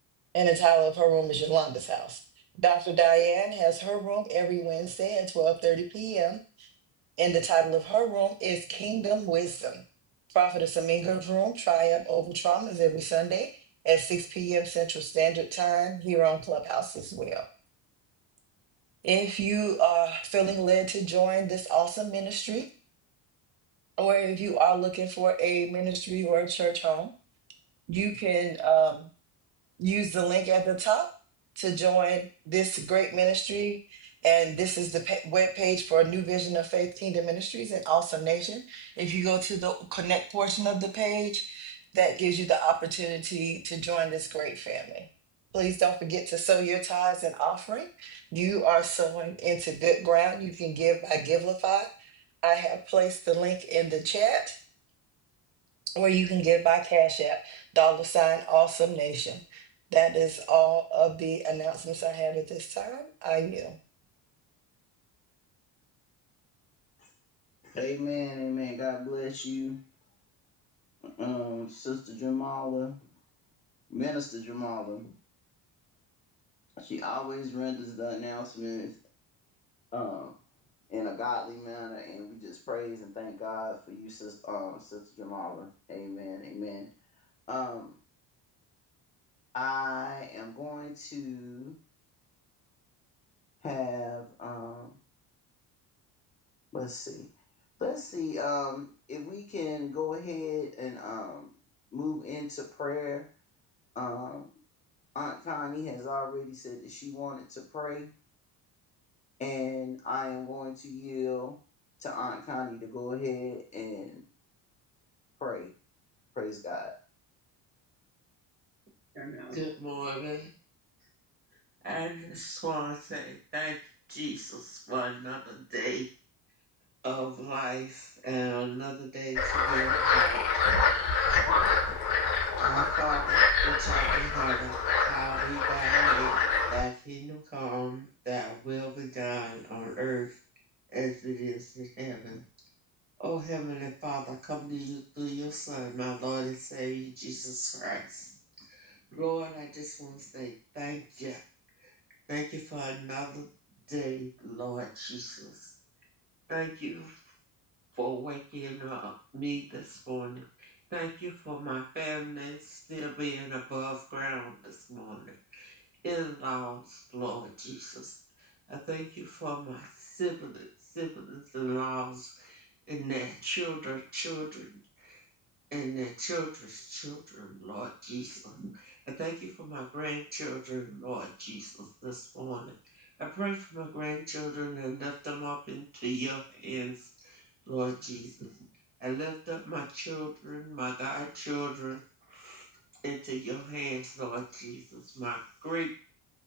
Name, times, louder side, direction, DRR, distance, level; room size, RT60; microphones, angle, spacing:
voice 1, 0.3-2.2 2.6-6.4 7.2-9.8 10.3-13.5 13.8-17.4 19.0-22.6 24.0-27.1 27.9-29.1 29.8-31.1 31.6-45.1 45.5-51.9 52.4-54.6 56.0-59.6 59.9-63.8, right 10 dB, 70° right, 6 dB, 0.5 m, -26 dB
voice 2, 67.6-69.8 71.0-73.0 73.9-75.1 76.8-78.9 79.9-80.3 80.9-86.9 87.5-87.9 89.5-91.8 93.6-94.9 96.7-97.3 97.8-101.5 101.9-103.3 104.0-104.5 105.1-108.1 109.4-111.6 112.0-114.2 115.4-115.7 116.4-116.9, left 4 dB, 20° left, 0 dB, 0.4 m, -36 dB
voice 3, 119.1-120.5 121.8-123.8 124.1-126.1 127.0-130.4 131.9-132.0 132.6-140.4 140.9-142.4 143.2-148.3 148.7-151.4 151.8-151.9 152.3-153.5 153.9-155.7 156.5-157.2 157.9-170.7 170.9-175.2 175.7-188.7 189.0-192.0 192.3-192.7 193.0-195.9, right 2 dB, 25° right, -2 dB, 0.8 m, -37 dB
sound 1, 129.4-136.8, left 5 dB, 70° left, 0.6 m, -26 dB
2.4 x 2.0 x 2.7 m, 0.36 s
cardioid pair, 150°, 39 cm